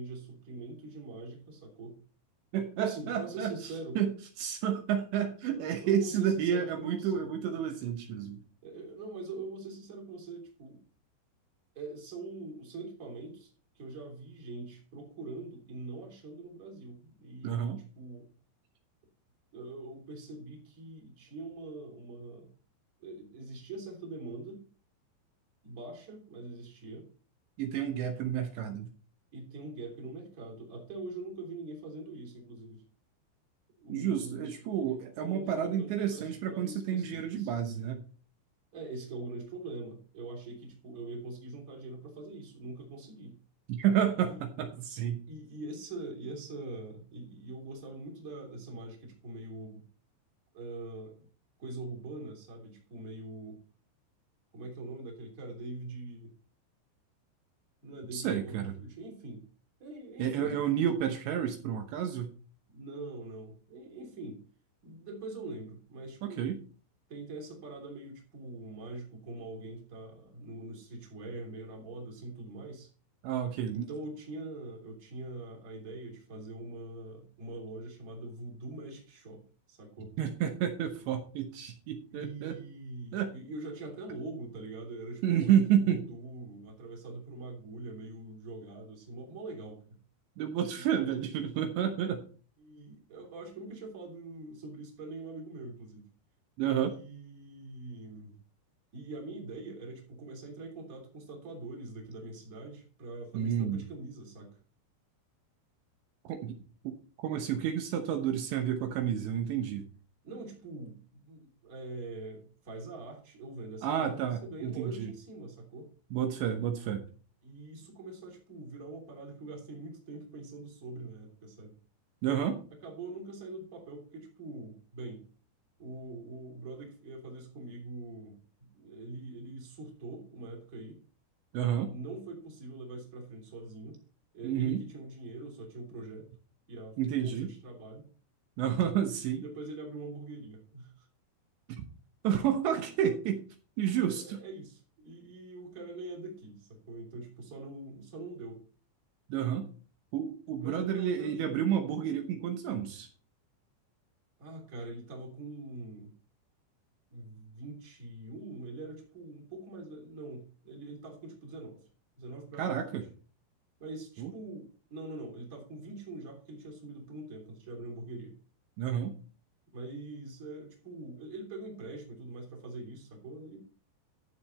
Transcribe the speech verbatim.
de suprimento de mágica, sacou? Assim, pra ser sincero. É, esse daí é, é, muito, é muito adolescente mesmo. É, não, mas eu, eu vou ser sincero com você, tipo, é, são, são equipamentos que eu já vi gente procurando e não achando no Brasil. E, uhum. tipo, eu percebi que tinha uma, uma... existia certa demanda, baixa, mas existia. E tem um gap no mercado. E tem um gap no mercado. Até hoje eu nunca vi ninguém fazendo isso, inclusive. Justo. É tipo, é uma parada interessante para quando você tem dinheiro de base, né? É, esse que é o grande problema. Eu achei que, tipo, eu ia conseguir juntar dinheiro para fazer isso. Nunca consegui. Sim. E, e essa... E, essa e, e eu gostava muito da, dessa mágica, tipo, meio... Uh, coisa urbana, sabe? Tipo, meio... Como é que é o nome daquele cara? David... Não é David? Sei, cara. Enfim. É, é, é, é o Neil Patrick Harris, por um acaso? Não, não. Enfim. Depois eu lembro. Mas, tipo, ok. Tem, tem essa parada meio, tipo, mágico, como alguém que tá no, no streetwear, meio na moda, assim, tudo mais. Ah, ok. Então eu tinha, eu tinha a ideia de fazer uma, uma loja chamada Voodoo Magic Shop, sacou? Forte. E, e eu já tinha até logo, tá ligado? Era tipo um voodoo atravessado por uma agulha, meio jogado, assim, mó, mó legal. Deu boto fé, velho. E eu acho que eu nunca tinha falado sobre isso pra nenhum amigo meu, inclusive. Aham. Uhum. E a minha ideia era, tipo, começar a entrar em contato com os tatuadores daqui da minha cidade pra fazer hum. estampa de camisa, saca? Como, como assim? O que, que os tatuadores têm a ver com a camisa? Eu não entendi. Não, tipo, é, faz a arte, eu vendo essa ah, arte, tá. Você ganha entendi. Em cima, sacou? Boto fé, boto fé. E isso começou a, tipo, virar uma parada que eu gastei muito tempo pensando sobre na época, sabe? Uhum. Acabou nunca saindo do papel, porque, tipo, bem, o, o brother que ia fazer isso comigo... Ele, ele surtou uma época aí. Uhum. Não foi possível levar isso pra frente sozinho. Ele uhum. que tinha um dinheiro, só tinha um projeto. E a força de trabalho. Uhum, sim. E depois ele abriu uma hamburgueria. Ok. Justo. É, é isso. E, e o cara nem é daqui, sacou? Então, tipo, só não, só não deu. Uhum. O, o brother, ele, ele abriu uma hamburgueria com quantos anos? Ah, cara, ele tava com... vinte e um, ele era tipo um pouco mais velho. Não, ele, ele tava com tipo dezenove. dezenove pra Caraca! vinte. Mas tipo. Uh. Não, não, não. Ele tava com vinte e um já porque ele tinha sumido por um tempo antes de abrir a hamburgueria. Uhum. Mas é tipo. Ele pegou empréstimo e tudo mais pra fazer isso, sacou? E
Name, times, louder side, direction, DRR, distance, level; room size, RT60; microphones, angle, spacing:
voice 1, 0.0-2.0 2.8-4.0 5.5-7.3 8.6-10.8 11.7-18.3 19.5-22.5 23.0-24.7 25.6-27.1 29.3-32.8 33.8-37.5 38.7-43.3 44.0-44.4 45.3-49.8 50.5-51.3 51.6-53.6 54.5-56.3 57.8-59.4 59.8-60.6 62.7-64.4 64.8-66.5 67.1-72.9 73.7-80.1 82.1-90.0 90.7-90.9 92.6-96.1 96.8-98.4 98.9-104.6 110.2-115.9 117.4-121.8 122.8-125.2 125.8-131.0 131.9-134.0 134.3-136.3 136.7-138.1 139.4-141.1 144.1-148.6 150.6-151.8 154.4-156.1 157.1-161.8 162.2-163.0 163.8-168.4 169.7-173.6, right 2 dB, 20° right, 1 dB, 2.7 m, -43 dB
voice 2, 2.5-3.5 4.0-8.4 17.4-17.8 27.6-28.9 33.9-38.0 43.7-45.2 58.1-58.7 60.2-62.3 66.2-66.6 73.2-73.9 80.2-82.6 83.1-83.3 85.2-86.0 90.4-92.3 96.6-96.9 103.3-103.8 106.3-106.6 106.8-107.0 107.2-109.9 113.8-115.1 116.1-117.0 122.2-122.6 131.5-131.9 134.4-134.8 137.0-137.5 138.6-139.4 141.7-141.8 142.2-143.4 143.8-144.4 149.3-149.7 150.1-153.1 162.6-163.0 164.2-164.3 168.8-169.1, right 9 dB, 75° right, 5 dB, 3.1 m, -30 dB
12.0 x 7.4 x 4.2 m, 0.39 s
omnidirectional pair, 5.5 m